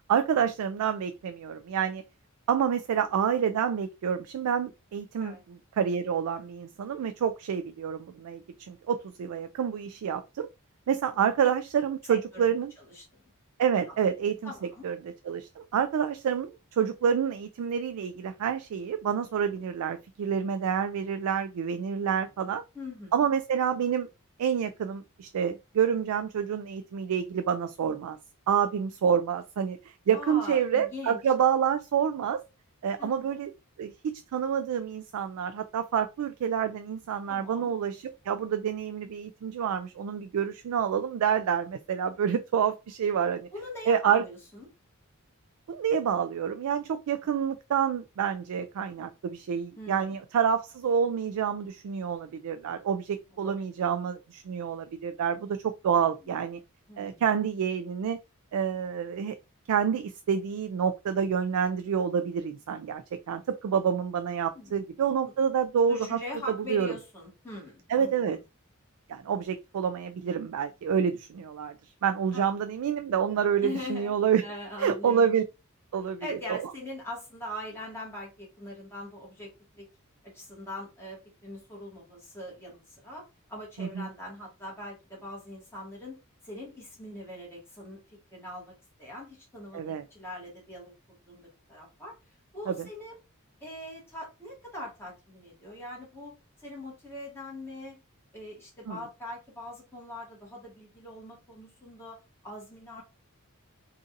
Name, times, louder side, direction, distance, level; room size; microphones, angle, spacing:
voice 1, 0.1-2.0 2.5-5.4 5.8-10.5 10.9-12.7 13.6-14.5 14.8-22.6 23.1-24.1 24.4-28.2 28.5-32.4 32.8-33.5 33.8-43.5 43.9-44.2 45.7-56.6 57.0-58.2 58.5-59.4 59.7-66.2 66.7-66.9 67.9-68.4 69.1-71.8 72.0-74.4 74.8-75.4 75.9-76.6 83.8-84.1 89.7-90.0 92.7-92.8 98.9-99.0, right 7 dB, 75° right, 0.3 m, -28 dB
voice 2, 12.1-12.5 12.9-13.0 13.9-14.0 14.4-14.9 22.1-22.5 22.7-23.3 30.1-31.2 33.0-33.4 37.3-37.7 43.5-44.7 49.8-50.1 53.3-53.6 55.9-56.0 56.9-57.2 64.5-64.8 65.9-68.4 72.3-72.5 73.6-74.1 74.4-75.3 76.2-79.9 80.2-83.2 83.5-86.2 86.4-90.9 91.3-91.4 91.7-92.1 92.5-93.2 93.6-96.3 96.6-98.0 98.3-103.0, left 1 dB, 10° left, 1.7 m, -42 dB
3.8 x 2.6 x 2.5 m
head